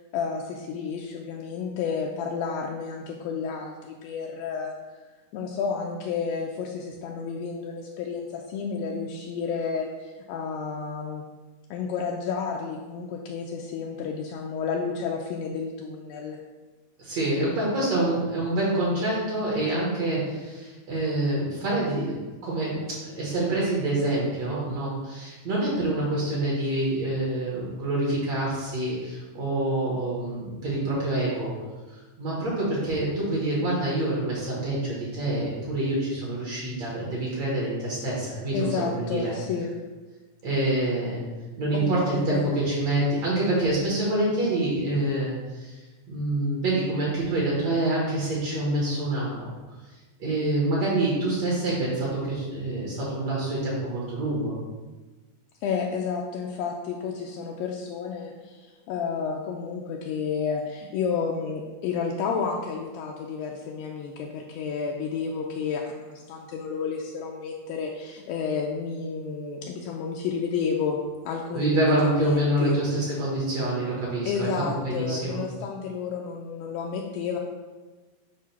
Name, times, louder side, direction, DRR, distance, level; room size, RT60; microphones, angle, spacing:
voice 1, 0.1-4.7 5.3-11.2 11.7-16.4 38.5-39.7 41.8-42.5 55.6-72.8 74.2-77.4, left 5 dB, 80° left, 0 dB, 2.2 m, -31 dB
voice 2, 17.0-22.8 23.1-31.5 31.9-39.4 40.4-41.2 41.6-45.8 46.1-49.5 50.2-54.6 71.5-75.4, right 1 dB, 55° right, -6 dB, 2.3 m, -26 dB
8.2 x 2.8 x 5.7 m, 1.2 s
omnidirectional pair, 4.4 m